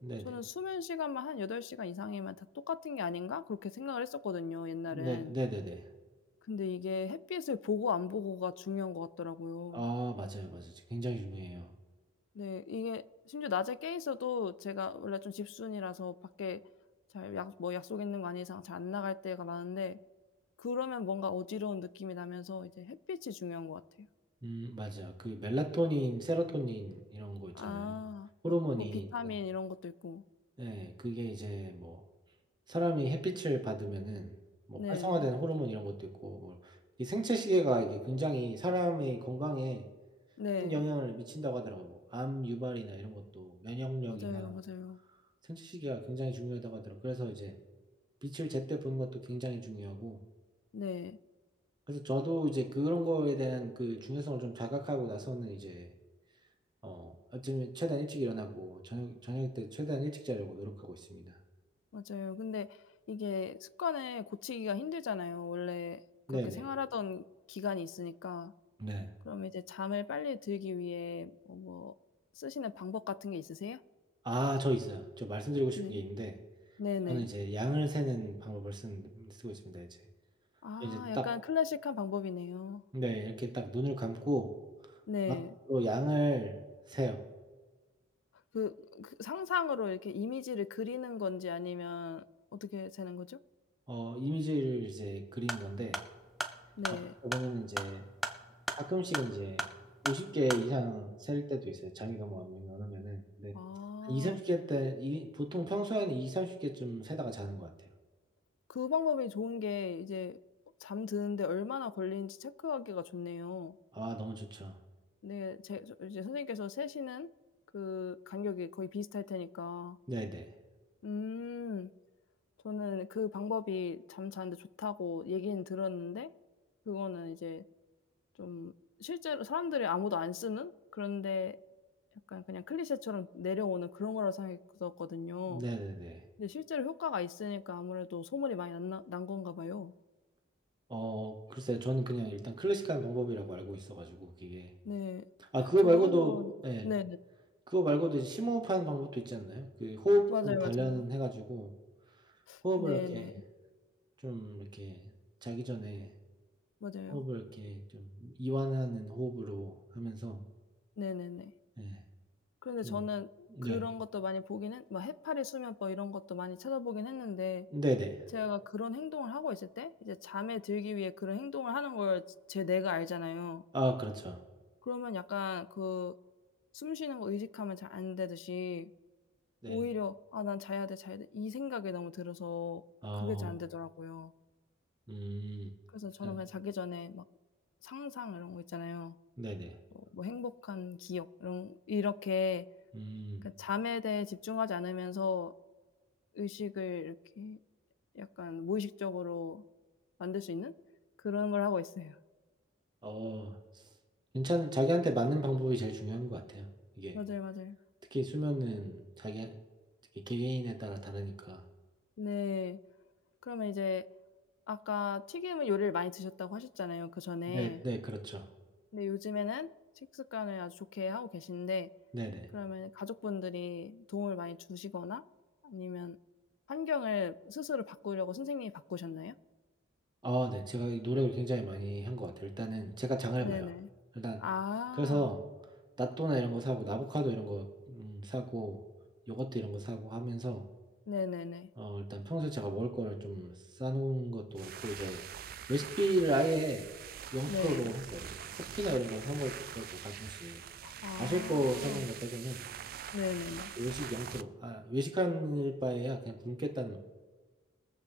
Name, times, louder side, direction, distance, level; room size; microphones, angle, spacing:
voice 1, 0.2-5.3 6.5-9.9 12.3-16.6 17.1-20.0 20.6-24.1 27.5-28.3 28.8-28.9 29.1-30.2 34.8-35.3 40.4-40.8 44.1-45.0 50.7-51.2 61.9-62.8 63.1-66.0 66.3-68.5 69.2-71.9 72.4-73.8 75.8-76.0 76.8-77.3 80.6-82.8 85.1-85.5 88.5-92.2 92.5-93.4 96.8-97.1 103.5-104.4 108.7-110.4 110.8-113.8 115.2-117.3 117.7-120.0 121.0-121.9 122.6-126.3 126.9-127.6 128.4-128.7 129.0-131.6 132.3-135.6 136.4-139.9 144.8-145.2 145.8-146.5 146.8-147.2 150.3-151.0 152.5-153.3 156.8-157.2 161.0-161.5 162.6-167.7 168.3-172.2 172.5-173.6 174.8-176.1 176.7-178.9 179.7-182.8 183.1-184.3 185.9-187.2 187.8-189.2 189.9-192.7 193.4-195.5 196.3-197.6 198.1-199.6 200.2-200.7 201.2-202.2 207.1-207.8 212.2-212.8 213.4-214.1 214.7-217.8 218.9-219.7 220.1-221.9 222.5-225.2 225.6-226.2 226.7-229.3 233.4-233.9 234.4-235.3 241.1-241.7 247.4-247.9 250.8-252.1 253.1-253.7, left 6 dB, 70° left, 0.3 m, -37 dB
voice 2, 4.9-5.8 9.7-11.7 24.4-28.0 28.4-29.3 30.6-32.0 32.7-34.3 34.7-39.8 40.6-44.5 45.5-47.5 48.2-50.2 51.9-55.9 56.8-61.4 66.3-66.6 68.8-69.1 74.2-76.3 77.1-79.9 80.8-81.2 82.9-84.5 85.7-86.6 86.9-87.2 93.9-96.0 97.2-98.1 98.7-99.7 100.0-103.6 104.0-107.7 113.9-114.8 120.1-120.5 135.5-136.2 140.9-144.7 145.5-146.4 146.6-146.9 147.7-151.7 152.6-153.3 154.2-155.1 155.4-156.1 157.1-160.4 161.8-162.0 162.8-163.0 163.5-163.8 167.7-168.2 173.7-174.4 179.6-179.8 183.0-183.5 185.1-185.7 186.2-186.4 189.4-189.8 192.9-193.4 203.0-203.6 204.3-206.7 207.0-207.2 208.1-209.6 210.1-211.6 217.5-218.4 222.1-222.5 230.2-233.7 234.1-234.4 235.0-235.4 236.0-238.8 239.3-240.6 241.8-245.2 245.7-246.9 247.3-250.6 251.2-252.6 253.8-257.0, right 1 dB, 20° right, 0.9 m, -34 dB
sound 1, 95.4-100.7, right 1 dB, ahead, 0.6 m, -39 dB
sound 2, 244.5-254.4, right 9 dB, 45° right, 0.3 m, -44 dB
22.0 x 8.0 x 3.5 m
head